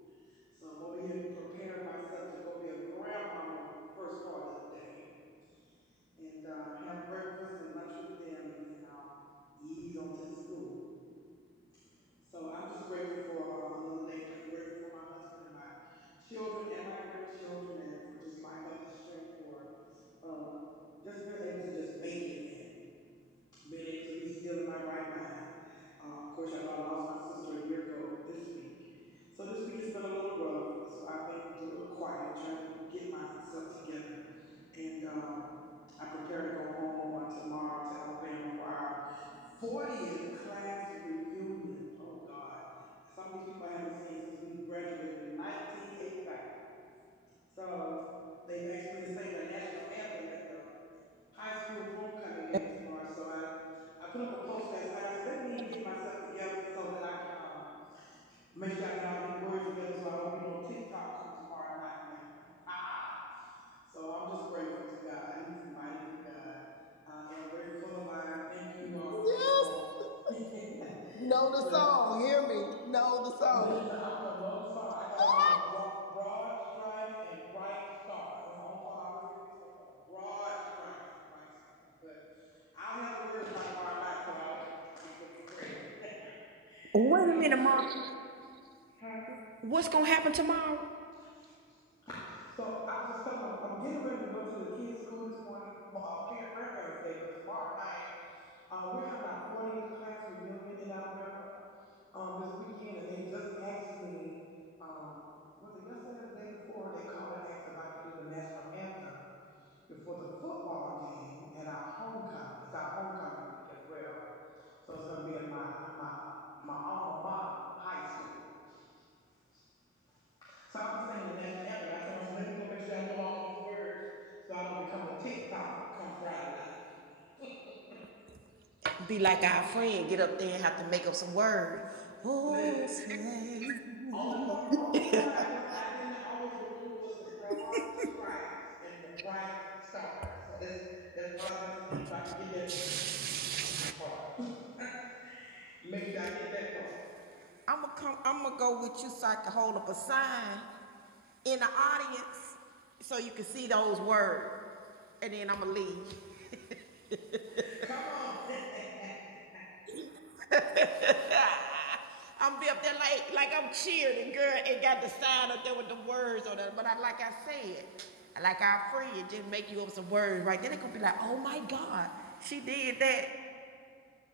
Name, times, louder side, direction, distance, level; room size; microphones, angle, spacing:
voice 1, 0.3-3.7 4.0-5.0 6.2-9.1 9.6-10.8 12.3-19.7 19.9-20.6 21.0-22.7 23.5-42.7 43.0-46.6 47.5-48.1 48.5-50.7 51.3-62.2 62.7-63.4 63.9-66.6 67.0-69.8 70.3-71.3 71.6-71.8 73.5-81.0 81.3-82.2 82.5-86.4 86.6-87.0 87.2-87.8 89.0-89.3 91.3-91.5 92.1-101.5 102.1-104.4 104.8-105.2 105.6-109.2 109.9-114.2 114.6-118.4 118.7-118.8 119.5-119.6 120.4-126.8 127.2-128.0 132.4-132.8 133.5-133.7 134.1-137.8 138.2-138.5 138.8-139.7 139.9-142.7 144.0-146.9 157.5-159.7, equal, 25° left, 1.9 m, -42 dB
voice 2, 68.8-69.7 70.0-70.4 71.1-73.8 75.2-75.6, left 4 dB, 65° left, 0.5 m, -29 dB
voice 3, 86.9-88.1 89.3-89.4 89.6-90.9 128.8-135.8 137.5-138.2 141.4-141.5 141.9-142.1 142.7-143.9 147.7-150.7 151.4-152.5 153.0-154.5 155.2-157.7 159.9-173.3, right 4 dB, 55° right, 0.5 m, -32 dB
14.0 x 5.1 x 7.4 m
head